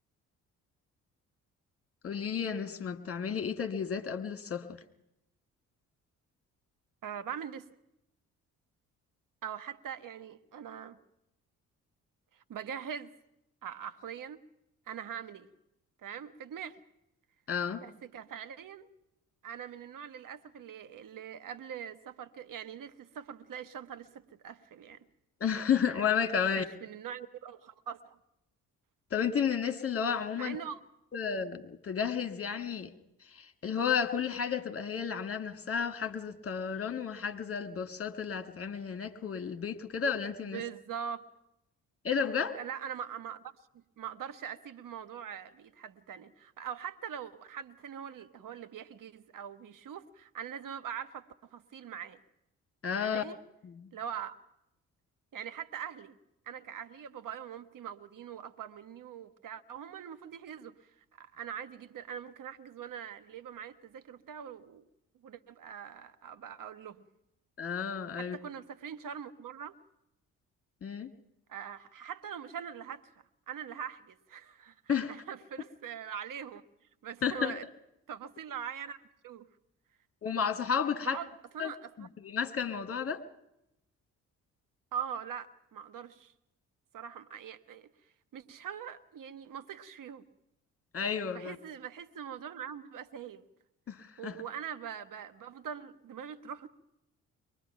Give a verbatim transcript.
قوليلي يا نسمة، بتعملي ايه تجهيزات قبل السفر؟ أه بعمل ليست، او حتى يعني انا بجهز ع- عقليا انا هعمل ايه. تمام في دماغي. اه. بس كفعليا انا من النوع للاسف اللي اللي قبل السفر كده، يعني ليله السفر بتلاقي الشنطه لسه بتتقفل يعني. وانا مش كمان. مش من النوع اللي بيبقى مخلصه. طب انتي من الناس اللي هو مع عموما انه ت- تجهز يعني، اللي هو كل حاجة تبقى هي اللي عاملاها بنفسها، وحجز الطيران وحجز الباصات اللي هتتعمل هناك والبيت وكده، ولا انتي من الناس؟ بالظبط. ايه ده بجد؟ لا انا ما ما اقدرش ما اقدرش اسيب الموضوع بايد حد تاني، او حتى لو حد تاني هو اللي هو اللي بيحجز او بيشوف. انا لازم ابقى عارفه التفاصيل معاه. اه. فاهماني؟ لو يعني حتى اهلي، انا كاهلي بابايا ومامتي موجودين واكبر مني وبتاع، وهم اللي المفروض يحجزوا. انا عادي جدا، انا ممكن احجز وانا اللي يبقى معايا التذاكر وبتاع و- ونبقى ابقى اقول لهم. اه. حتى ايوه. كنا مسافرين شرم في مره. أمم. آه، حتى لو مش انا اللي هدفع انا اللي هحجز. فلوس عليهم. بس التفاصيل لو معايا انا هشوف. ومع صحابك حتى بقعد اصلا اصلا. تبقي ماسكة الموضوع ده؟ اه لا ما اقدرش صراحه، ما- يعني مش ها، يعني ما اثقش فيهم. ايوه بحس فاهمة. بحس الموضوع معاهم بيبقى سايب، و- وانا ب... ب... بفضل دماغي تروح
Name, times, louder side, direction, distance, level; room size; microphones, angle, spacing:
voice 1, 2.0-4.8 17.5-17.8 25.4-26.7 29.1-30.6 31.1-32.9 33.2-40.6 42.0-42.6 52.8-53.2 53.6-53.9 67.6-68.4 70.8-71.1 74.9-75.1 77.2-77.6 80.2-81.2 81.6-81.7 82.0-83.2 90.9-91.6 93.9-94.4, left 7 dB, 35° left, 1.7 m, -32 dB
voice 2, 7.0-7.7 9.4-11.0 12.3-13.1 13.6-14.4 14.9-15.5 16.0-16.8 17.8-18.9 19.4-25.1 26.6-28.2 30.3-30.8 40.5-41.3 42.5-43.4 43.7-52.2 53.0-53.4 53.9-54.4 55.3-56.1 56.4-64.8 65.2-67.0 68.2-69.8 71.5-73.1 73.5-74.8 75.1-76.6 77.0-77.6 78.1-79.0 79.2-79.5 81.0-81.3 81.5-82.1 84.9-86.3 86.9-87.9 88.3-90.2 91.3-93.5 94.2-96.7, right 8 dB, 50° right, 1.3 m, -42 dB
23.0 x 20.0 x 5.9 m
hypercardioid pair, 45°, 40 cm